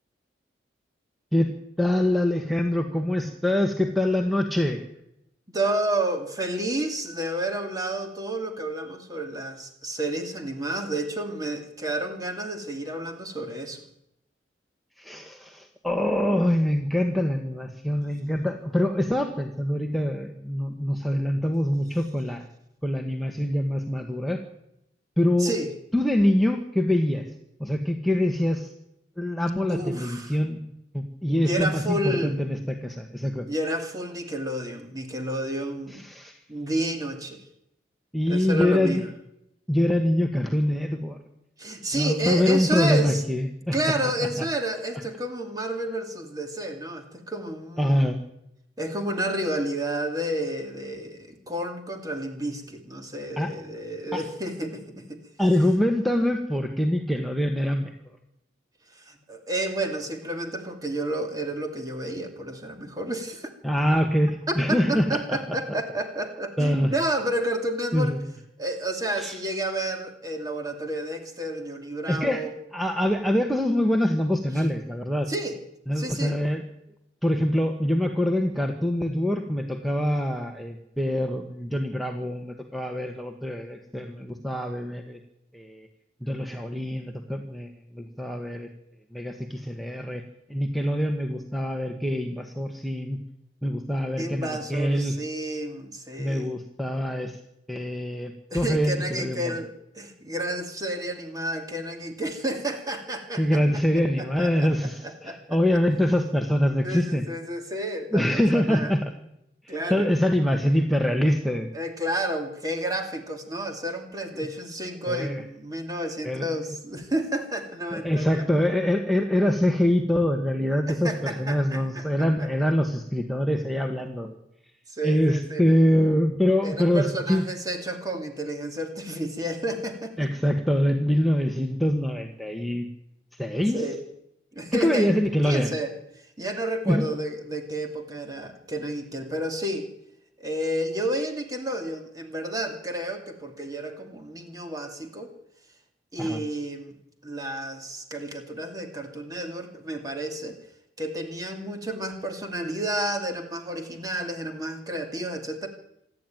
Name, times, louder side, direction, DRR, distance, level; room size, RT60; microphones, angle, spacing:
voice 1, 1.8-4.8 15.0-22.5 22.8-24.4 25.2-25.5 25.9-27.2 27.6-28.7 29.2-30.6 30.9-33.5 36.1-36.4 38.1-39.1 39.7-41.2 41.9-43.8 44.2-44.3 47.8-48.2 53.4-53.5 54.1-54.2 55.4-57.9 63.6-65.4 66.6-67.0 67.9-68.2 69.2-69.4 72.1-72.4 72.7-75.3 75.9-76.6 77.2-85.2 85.5-85.9 86.2-87.7 87.9-88.7 89.1-90.2 90.5-93.2 93.6-95.1 96.2-97.4 97.7-99.5 103.4-107.3 108.1-109.1 109.6-111.7 115.1-115.4 116.2-116.5 117.9-124.4 125.0-127.4 130.2-132.8 133.4-133.8 134.7-135.7 136.9-137.0 146.2-146.4, left 1 dB, ahead, 2 dB, 1.4 m, -24 dB
voice 2, 5.5-13.8 25.4-25.7 29.7-30.4 31.3-32.4 33.4-36.0 36.5-37.4 38.3-39.1 41.6-43.2 43.7-48.0 48.8-55.2 58.9-63.5 64.5-68.2 68.6-72.6 75.3-75.6 76.0-76.4 94.2-96.5 98.5-103.6 104.2-104.7 105.0-105.6 106.8-108.2 108.5-108.9 109.7-110.1 111.7-118.4 120.9-122.5 124.9-125.7 126.6-130.3 133.7-134.0 134.5-135.1 135.4-135.9 136.4-139.9 140.4-145.3 146.1-146.9 147.2-150.6 151.0-155.7, right 1 dB, 20° right, 4 dB, 2.6 m, -30 dB
26.5 x 11.0 x 9.2 m, 0.80 s
head